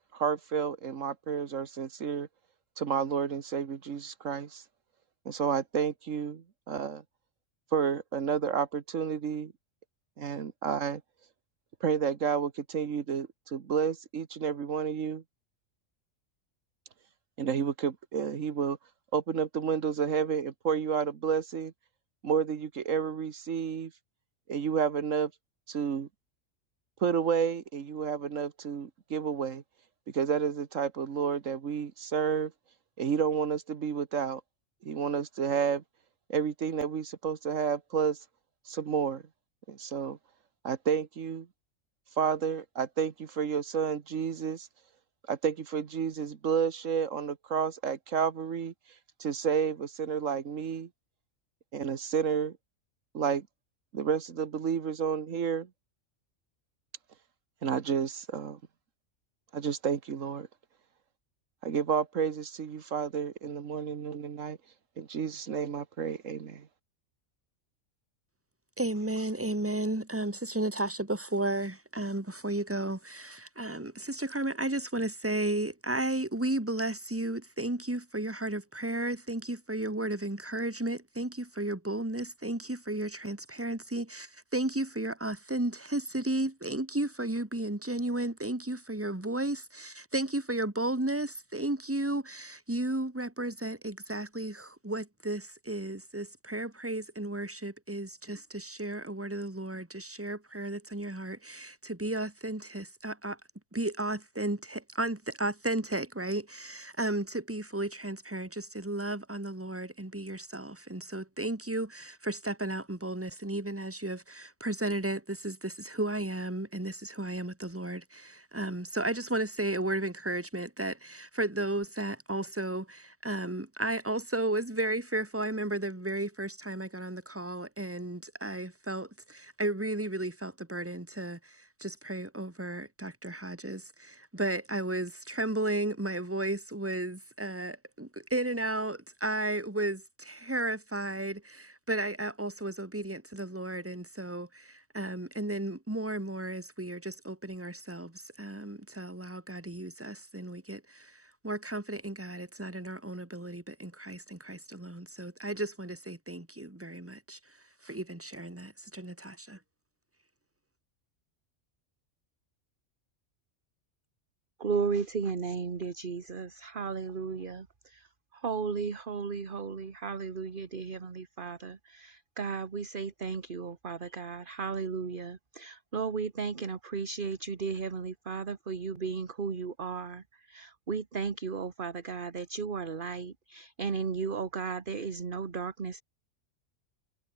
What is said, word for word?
heartfelt, and my prayers are sincere to my Lord and Savior Jesus Christ. And so I thank you uh, for another opportunity, and I pray that God will continue to, to bless each and every one of you, and that He will uh, He will open up the windows of heaven and pour you out a blessing more than you could ever receive, and you have enough to put away, and you have enough to give away, because that is the type of Lord that we serve, and He don't want us to be without. He want us to have everything that we're supposed to have plus some more. And so I thank you, Father. I thank you for your Son Jesus. I thank you for Jesus' blood shed on the cross at Calvary to save a sinner like me and a sinner like the rest of the believers on here. And I just um, I just thank you, Lord. I give all praises to you, Father, in the morning, noon, and night. In Jesus' name I pray. Amen. Amen, amen. Um, Sister Natasha, before um, before you go, um, Sister Carmen, I just want to say, I we bless you. Thank you for your heart of prayer. Thank you for your word of encouragement. Thank you for your boldness. Thank you for your transparency. Thank you for your authenticity. Thank you for you being genuine. Thank you for your voice. Thank you for your boldness. Thank you. You represent exactly what this is. This prayer, praise, and worship is just to share a word of the Lord, to share a prayer that's on your heart, to be authentic, uh, uh, be authentic, authentic, right? Um, to be fully transparent, just to love on the Lord and be yourself. And so, thank you for stepping out in boldness. And even as you have presented it, this is this is who I am, and this is who I am with the Lord. Um, so, I just want to say a word of encouragement that for those that also, um, I also was very fearful. I remember the very first time I got on the call, and I felt, I really, really felt the burden to just pray over Doctor Hodges. But I was trembling. My voice was uh, in and out. I was terrified, but I, I also was obedient to the Lord. And so, um, and then more and more as we are just opening ourselves um, to allow God to use us, then we get more confident in God. It's not in our own ability, but in Christ and Christ alone. So I just want to say thank you very much for even sharing that, Sister Natasha. Glory to your name, dear Jesus. Hallelujah. Holy, holy, holy. Hallelujah, dear Heavenly Father. God, we say thank you, oh Father God. Hallelujah. Lord, we thank and appreciate you, dear Heavenly Father, for you being who you are. We thank you, oh Father God, that you are light, and in you, oh God, there is no darkness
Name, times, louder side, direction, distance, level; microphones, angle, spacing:
voice 1, 0.1-2.3 2.8-4.6 5.3-7.0 7.7-9.5 10.2-11.0 11.8-15.2 17.4-18.8 19.1-21.7 22.2-23.9 24.5-25.3 25.7-26.1 27.0-29.6 30.1-32.5 33.0-34.4 34.8-35.8 36.3-38.2 38.7-39.2 39.7-40.2 40.6-41.5 42.2-44.7 45.3-48.7 49.2-50.9 51.7-52.5 53.1-53.4 53.9-55.7 57.6-58.6 59.5-60.5 61.6-64.6 65.0-66.7, right 7 dB, 80° right, 1.6 m, -30 dB
voice 2, 68.8-103.4 103.7-157.4 157.8-159.6, right 1 dB, 10° right, 2.2 m, -34 dB
voice 3, 164.6-168.1 168.3-186.0, right 5 dB, 45° right, 1.5 m, -35 dB
omnidirectional pair, 1.3 m